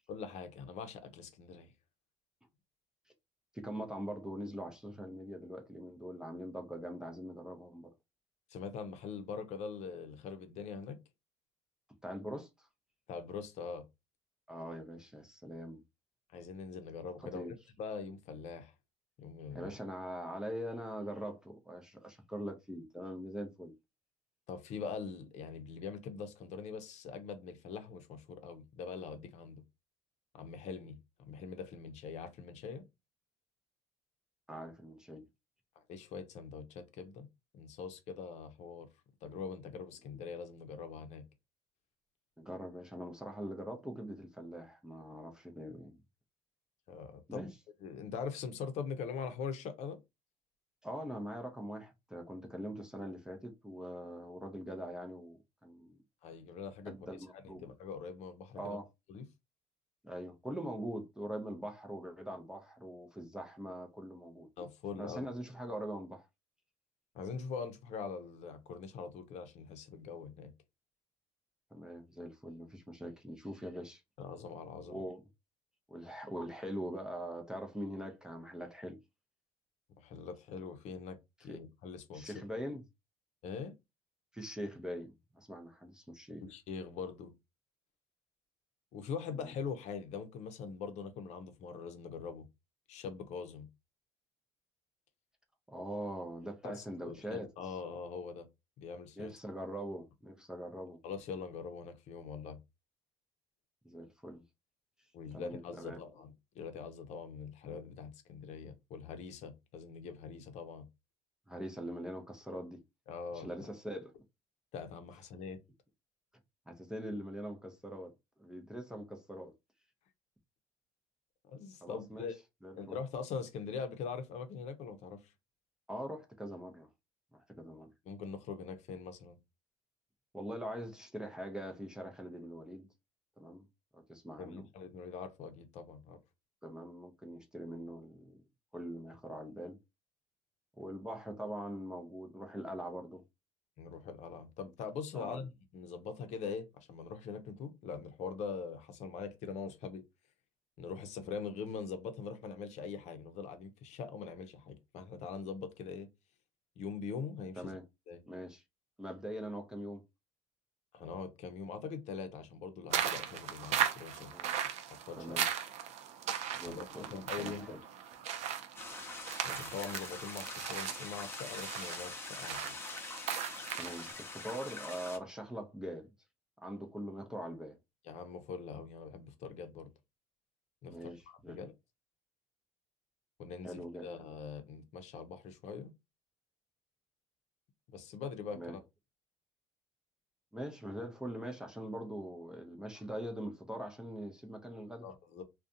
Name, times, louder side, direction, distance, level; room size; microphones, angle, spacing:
voice 1, 0.1-1.7 8.5-11.0 13.1-13.8 16.3-17.4 17.8-18.7 19.2-19.7 24.5-29.6 30.3-32.9 35.9-37.3 37.5-38.9 39.2-41.2 46.9-47.5 47.8-50.0 56.2-56.9 57.6-58.8 59.1-59.2 64.6-65.2 67.1-70.5 74.2-75.0 80.0-82.4 83.4-83.7 86.4-87.3 88.9-92.5 92.9-93.7 96.6-98.5 98.8-99.3 101.0-102.6 105.1-110.9 113.1-113.7 114.7-115.6 121.5-122.3 122.8-125.3 128.1-129.4 134.4-136.2 143.8-150.0 150.8-156.1 156.8-157.8 158.1-158.2 160.9-164.3 165.1-165.4 166.7-167.7 169.4-172.7 178.1-179.9 180.8-181.7 183.4-185.9 187.9-188.8 195.0-195.4, left 6 dB, 65° left, 0.6 m, -43 dB
voice 2, 3.5-7.9 12.0-12.7 14.5-15.8 17.3-17.5 19.5-23.7 34.5-35.3 42.4-46.0 47.3-47.5 50.8-56.0 56.9-57.6 58.6-58.8 60.0-64.5 65.0-66.2 71.7-74.0 74.9-75.2 75.9-79.0 81.5-81.6 82.1-82.8 84.3-86.4 89.3-89.5 95.7-97.5 99.2-101.0 103.8-104.4 105.3-106.0 111.5-112.8 113.3-114.1 116.7-119.5 121.8-122.3 122.6-123.0 125.9-126.9 127.3-127.9 130.3-132.9 133.4-133.6 133.9-134.6 136.6-138.4 138.7-139.8 140.8-143.2 145.1-145.4 157.6-157.8 158.3-158.6 159.0-160.0 164.2-164.8 165.2-165.5 166.5-167.8 173.8-176.1 176.6-177.8 180.9-181.6 183.6-184.1 188.5-188.8 190.5-195.1, equal, 5° right, 0.6 m, -43 dB
sound 1, 162.9-174.1, right 9 dB, 60° right, 0.5 m, -38 dB
sound 2, 168.8-175.2, left 3 dB, 20° left, 0.8 m, -44 dB
2.4 x 2.2 x 2.6 m
supercardioid pair, 80°, 13 cm